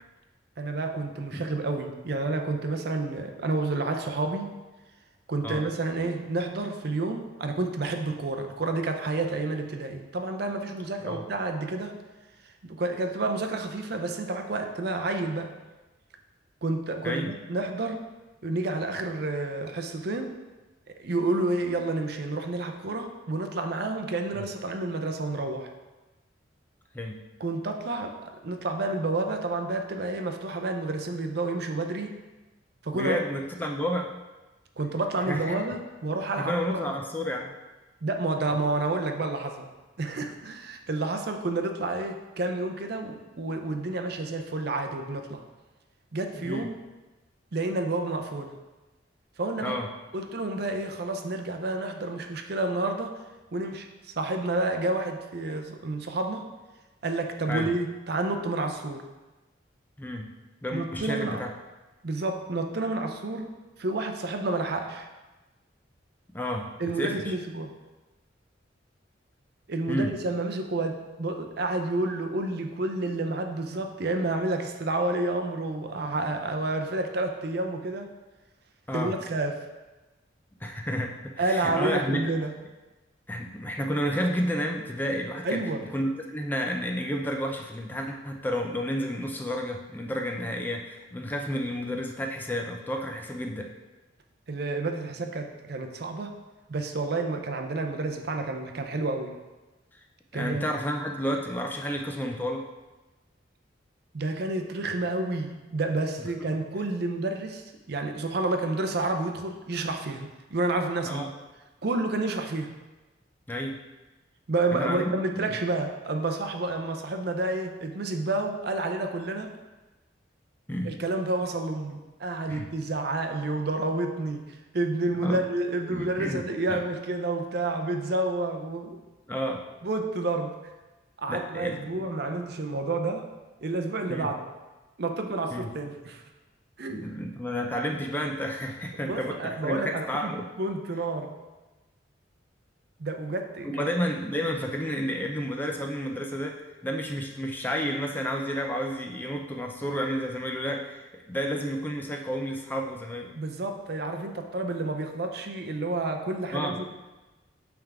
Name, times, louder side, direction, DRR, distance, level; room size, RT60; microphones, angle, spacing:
voice 1, 0.6-4.6 5.3-11.9 12.6-15.5 16.6-18.0 18.4-20.3 20.9-25.7 27.4-32.1 32.8-33.2 34.8-36.8 38.0-39.7 40.0-45.4 46.1-46.7 47.5-48.5 49.4-49.8 50.1-53.1 53.5-53.9 54.2-56.5 57.0-59.0 60.7-61.4 62.0-63.5 63.8-65.1 66.8-67.7 69.7-78.1 78.9-79.6 81.4-82.5 85.4-85.8 94.5-96.3 96.7-99.4 100.3-100.7 104.1-107.6 107.9-111.2 111.8-112.7 114.5-119.5 120.8-124.4 124.7-129.0 129.8-130.6 131.2-133.2 133.6-134.4 135.0-136.2 136.8-137.1 139.0-140.3 140.6-141.3 143.0-143.9 153.3-156.8, right 2 dB, 60° right, 5 dB, 0.6 m, -30 dB
voice 2, 32.9-34.1 35.3-35.6 36.4-37.5 46.4-46.7 49.6-49.9 57.5-57.7 60.0-60.3 60.6-61.5 66.3-66.7 67.0-67.3 69.9-70.1 78.9-79.1 80.6-82.2 83.3-85.6 85.9-93.7 100.3-102.7 111.0-111.3 113.5-113.8 114.7-115.5 120.7-120.9 122.5-122.7 125.2-125.4 125.9-126.4 126.7-126.8 129.3-129.6 131.3-131.8 134.1-134.3 135.5-135.7 136.9-140.5 143.6-153.4 156.5-156.8, equal, 10° left, 2 dB, 0.4 m, -31 dB
8.8 x 3.6 x 3.5 m, 1.1 s
head